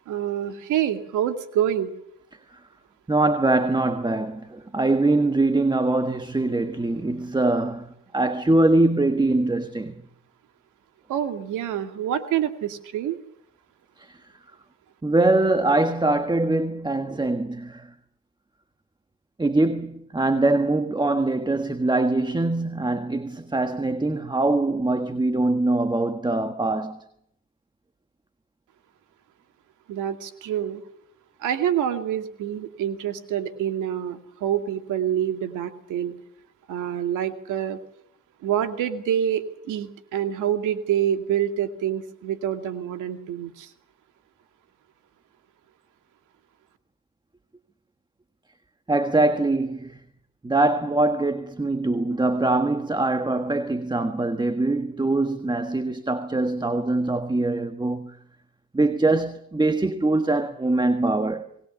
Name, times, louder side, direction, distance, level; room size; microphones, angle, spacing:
voice 1, 0.1-1.9 11.1-13.2 29.9-30.8 31.4-36.1 36.7-37.8 38.4-43.7, right 10 dB, 90° right, 2.4 m, -26 dB
voice 2, 3.1-10.0 14.0-14.2 15.0-17.9 19.4-27.0 48.9-50.0 50.4-58.2 58.7-61.5, right 2 dB, 15° right, 1.5 m, -23 dB
27.5 x 19.5 x 7.2 m
cardioid pair, 90°, 30 cm